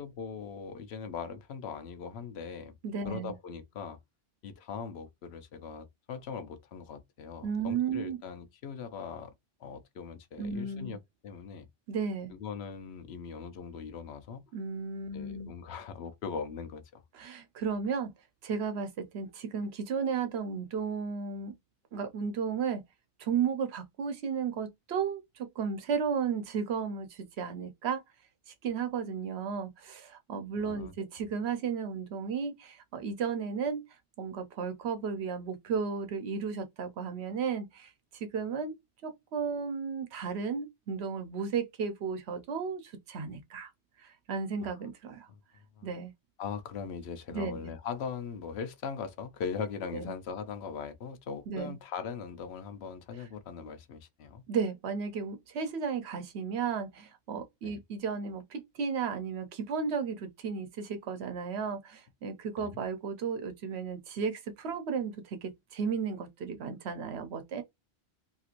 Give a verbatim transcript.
뭐 이제는 마른 편도 아니고 한데 그러다 네. 보니까 이 다음 목표를 제가 설정을 못한 것 같아요. 덩치를 음. 일단 키우자가 어 어떻게 보면 제 일 음. 순위였기 때문에 네. 그거는 이미 어느 정도 이뤄놔서 네 음. 뭔가 목표가 없는 거죠. 그러면 제가 봤을 땐 지금 기존에 하던 운동 그러니까 운동을 종목을 바꾸시는 것도 쪼끔 '새로운 즐거움을 주지 않을까?' 싶긴 하거든요. 어 물론 음. 이제 지금 하시는 운동이 어 이전에는 뭔가 벌크업을 위한 목표를 이루셨다고 하면은 지금은 '쪼끔 다른 운동을 모색해 보셔도 좋지 않을까?'라는 생각은 들어요. 아. 네. 아 그럼 이제 제가 네네. 원래 하던 뭐 헬스장 가서 근력이랑 네. 유산소 하던 거 말고 쪼끔 네. 다른 운동을 한번 찾아보라는 말씀이시네요. 네. 만약에 우 헬스장에 가시면 어 이 네. 이전에 뭐 피티나 아니면 기본적인 루틴이 있으실 거잖아요. 네 그거 네. 말고도 요즘에는 지엑스 프로그램도 되게 재밌는 것들이 많잖아요. 뭐 댄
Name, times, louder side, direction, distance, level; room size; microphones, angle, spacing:
voice 1, 0.0-2.7 3.0-4.0 4.4-9.3 9.6-11.0 11.2-11.7 12.3-14.4 15.1-17.0 30.6-30.9 45.8-45.9 46.4-54.4 57.6-57.8 62.6-62.8, left 6 dB, 85° left, 0.9 m, -40 dB
voice 2, 2.8-3.3 7.4-8.2 10.4-11.0 11.9-12.3 14.5-15.5 17.1-18.1 18.4-21.5 21.9-22.8 23.2-28.0 28.5-33.8 34.2-38.8 39.0-43.7 44.0-45.3 45.8-46.1 47.3-47.7 49.9-50.1 51.5-51.8 53.6-53.7 54.5-67.6, right 6 dB, 90° right, 1.0 m, -34 dB
2.9 x 2.5 x 2.9 m
omnidirectional pair, 1.1 m